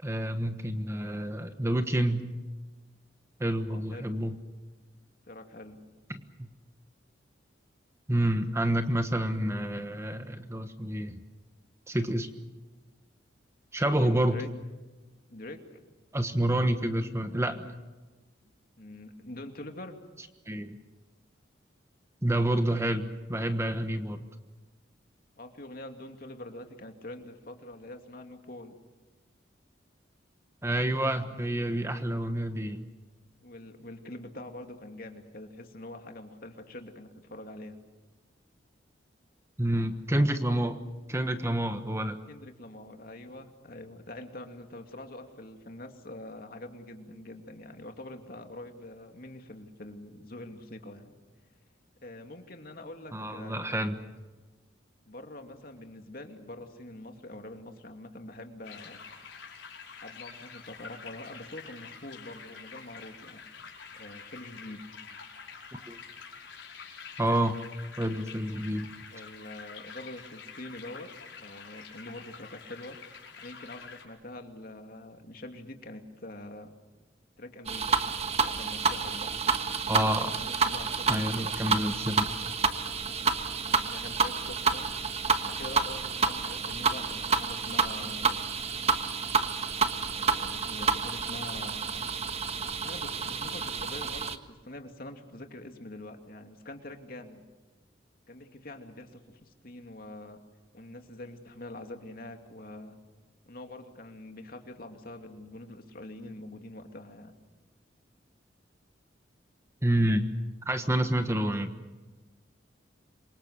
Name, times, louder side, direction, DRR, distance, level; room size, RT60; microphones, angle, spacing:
voice 1, 0.0-2.3 3.4-4.3 6.1-6.5 8.1-11.2 11.9-12.3 13.7-14.4 16.1-17.7 20.5-20.8 22.2-24.2 30.6-32.8 39.6-40.8 41.1-42.2 53.1-54.0 65.9-66.0 67.2-67.6 68.0-68.9 79.9-80.3 81.1-82.3 109.8-110.3 110.6-111.7, right 1 dB, 15° right, 8 dB, 1.3 m, -28 dB
voice 2, 3.7-4.2 5.3-5.8 13.9-14.5 15.3-15.8 18.8-20.0 25.4-28.8 32.5-32.6 33.4-37.8 42.3-51.1 52.0-53.8 55.1-59.0 60.0-63.4 63.9-64.8 69.1-71.1 71.4-73.0 73.4-76.7 77.4-78.0 78.4-79.3 80.0-81.7 83.7-84.9 85.4-88.4 90.1-92.1 92.7-97.4 98.3-100.4 100.7-103.0 103.5-107.3, left 1 dB, 50° left, 5 dB, 2.6 m, -45 dB
sound 1, 58.6-74.0, left 6 dB, 85° left, 5.5 m, -47 dB
sound 2, 77.7-94.4, right 5 dB, 35° right, 1.4 m, -29 dB
27.5 x 24.0 x 6.6 m, 1.2 s
head